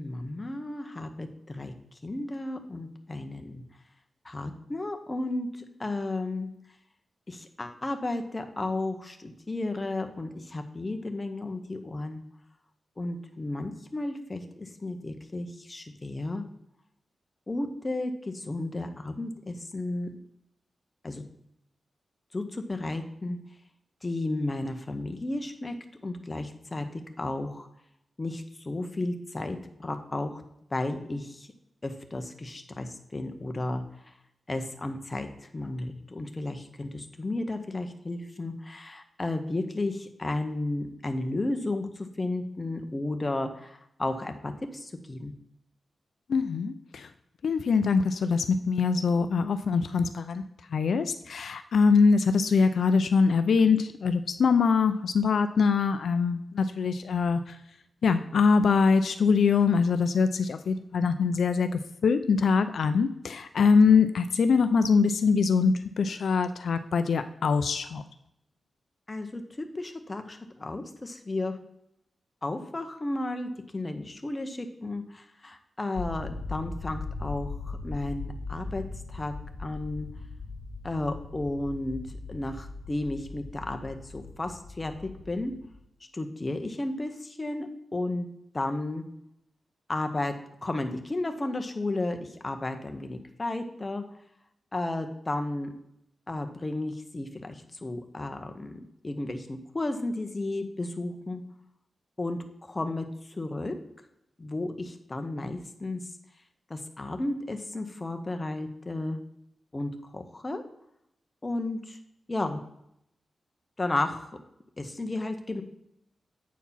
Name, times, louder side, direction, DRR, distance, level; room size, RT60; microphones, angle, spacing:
voice 1, 0.0-1.7 2.0-3.6 4.2-6.5 7.3-12.2 13.0-16.4 17.5-20.1 21.0-21.2 22.3-23.4 24.0-25.7 26.0-27.7 28.2-30.3 30.7-31.5 31.8-33.8 34.5-35.3 35.5-41.9 42.2-45.3 69.1-71.6 72.4-78.8 79.1-79.3 79.6-80.1 80.8-82.0 82.3-84.9 85.3-85.5 86.1-88.3 88.5-89.0 89.9-90.3 90.6-94.0 94.7-95.7 96.3-101.4 102.2-103.7 104.4-106.0 106.7-109.2 109.7-110.6 111.4-112.0 112.3-112.6 113.8-114.3 114.8-115.6, left 2 dB, 20° left, 6 dB, 0.8 m, -33 dB
voice 2, 46.3-47.1 47.4-50.4 50.7-57.6 58.0-68.0, left 5 dB, 70° left, 9 dB, 0.4 m, -23 dB
sound 1, 76.0-85.8, left 3 dB, 40° left, 2.0 m, -39 dB
8.2 x 4.6 x 5.6 m, 0.77 s
wide cardioid pair, 160°, 0 cm